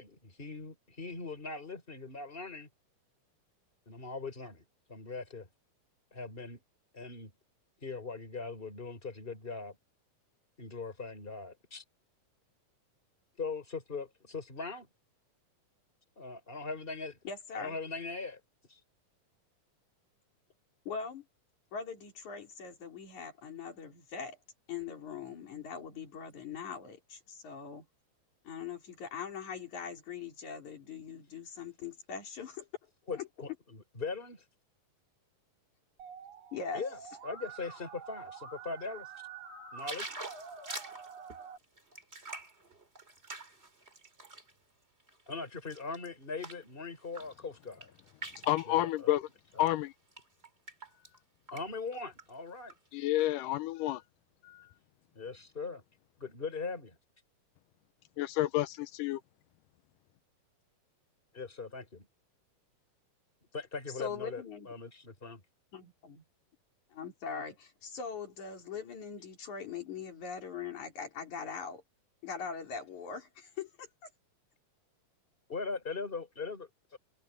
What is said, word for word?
He he who is not listening is not learning, and I'm always learning. So I'm glad to have been in here while you guys were doing such a good job in glorifying God. So, Sister Sister Brown, uh, I don't have anything. To, Yes, I don't sir. have anything to add. Well, Brother Detroit says that we have another vet in the room, and that would be Brother Knowledge. So I don't know if you got, I don't know how you guys greet each other. Do you do something special? What, what veterans? Yes. Yeah, I just say Semper Fi, Semper Fidelis, knowledge. I'm not sure if it's Army, Navy, Marine Corps, or Coast Guard. I'm But Army, uh, brother. Army. Army one, all right. Yeah, Army one. Yes, sir. Good, good to have you. Yes, sir. Blessings to you. Yes, sir. Thank you. Th- thank you for So letting me know living that, uh, Miz Miz Brown. in, I'm sorry. So does living in Detroit make me a veteran? I, I, I got out, got out of that war. Well, that, that is a that is a,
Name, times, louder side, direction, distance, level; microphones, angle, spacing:
voice 1, 0.0-2.7 3.9-5.5 6.1-6.6 6.9-7.3 7.8-9.8 10.6-11.8 13.4-14.9 16.2-17.2 17.6-18.4 18.7-18.8 33.1-34.4 36.7-39.1 39.7-40.1 45.3-47.9 48.7-49.1 51.5-52.8 55.1-55.8 56.2-57.0 61.3-62.1 63.5-65.4 75.5-77.0, left 4 dB, 15° left, 4.2 m, -40 dB
voice 2, 17.2-17.8 20.8-21.3 21.7-24.4 24.7-27.9 28.4-32.7 33.1-33.3 36.5-36.8 64.0-64.7 65.7-66.2 66.9-71.8 72.2-74.1, left 6 dB, 60° left, 5.0 m, -41 dB
Musical instrument, 36.0-41.6, right 6 dB, 85° right, 7.1 m, -48 dB
sound 1, 39.8-44.5 45.0-46.7 47.0-47.4 47.6-48.7 49.5-49.7 50.1-51.2 51.5-51.6 51.9-52.7 53.2-53.3, right 2 dB, 20° right, 3.1 m, -45 dB
voice 3, 48.5-49.3 49.6-49.9 52.9-54.0 54.4-54.7 58.2-59.2, left 15 dB, 85° left, 2.2 m, -30 dB
omnidirectional pair, 3.8 m